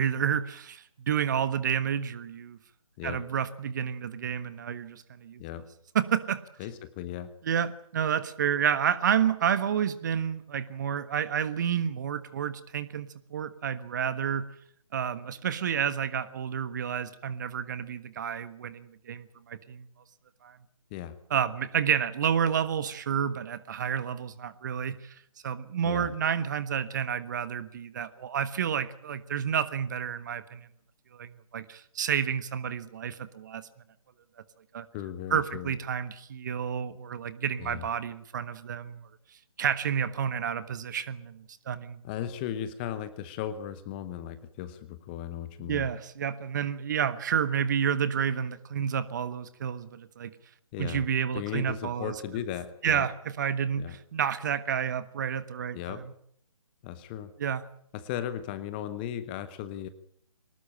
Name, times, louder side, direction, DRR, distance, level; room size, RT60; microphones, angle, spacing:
voice 1, 0.0-2.6 3.0-5.4 5.9-6.4 7.4-14.5 14.9-19.9 20.4-20.6 21.3-25.1 25.4-30.7 31.1-33.7 34.7-34.9 35.3-39.1 39.6-42.0 45.6-50.3 50.8-52.1 52.8-56.0 57.4-57.6, right 8 dB, 30° right, 14 dB, 1.4 m, -30 dB
voice 2, 6.6-7.3 20.9-21.1 25.8-26.1 34.9-35.7 37.6-37.8 42.0-45.9 50.7-51.0 51.3-53.1 53.7-53.9 55.7-56.0 56.8-57.3 57.9-59.9, left 10 dB, 15° left, 13 dB, 1.0 m, -36 dB
23.5 x 19.5 x 8.9 m, 0.67 s
figure-of-eight pair, 145°, 18 cm